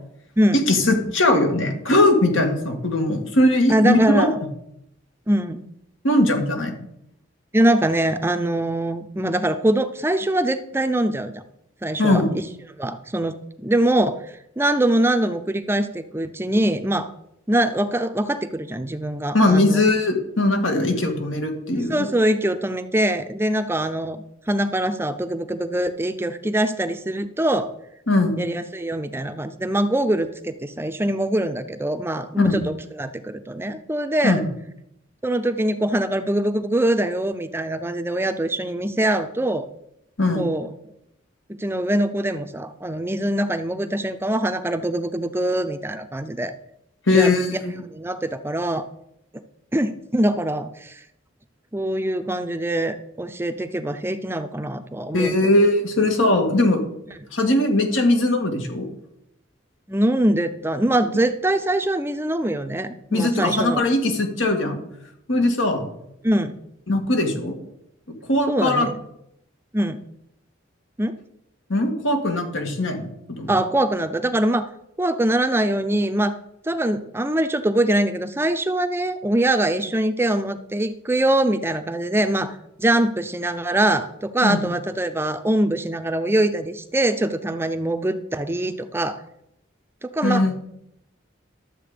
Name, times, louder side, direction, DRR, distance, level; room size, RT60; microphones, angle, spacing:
voice 1, 0.5-4.3 6.0-6.8 12.0-12.3 19.3-22.1 28.1-28.3 32.4-32.6 34.2-34.4 40.2-40.5 47.1-47.7 55.1-56.9 57.3-58.9 63.1-64.8 65.3-65.9 66.9-67.5 68.1-68.9 71.7-73.5 84.4-84.6 90.2-90.6, left 2 dB, 90° left, 4 dB, 1.9 m, -20 dB
voice 2, 3.7-4.4 5.3-5.6 7.5-11.4 11.8-12.2 12.8-14.2 14.6-17.1 17.5-19.8 21.7-27.7 28.4-34.4 35.2-39.7 40.4-40.7 41.6-46.5 47.1-47.6 47.9-48.9 49.7-51.0 51.7-55.4 59.9-63.8 66.2-66.6 68.5-68.9 69.7-70.0 71.0-71.1 73.5-74.7 75.0-76.4 76.6-89.2 90.0-90.6, right 1 dB, 10° right, 10 dB, 0.5 m, -23 dB
12.0 x 7.4 x 5.0 m, 0.79 s
head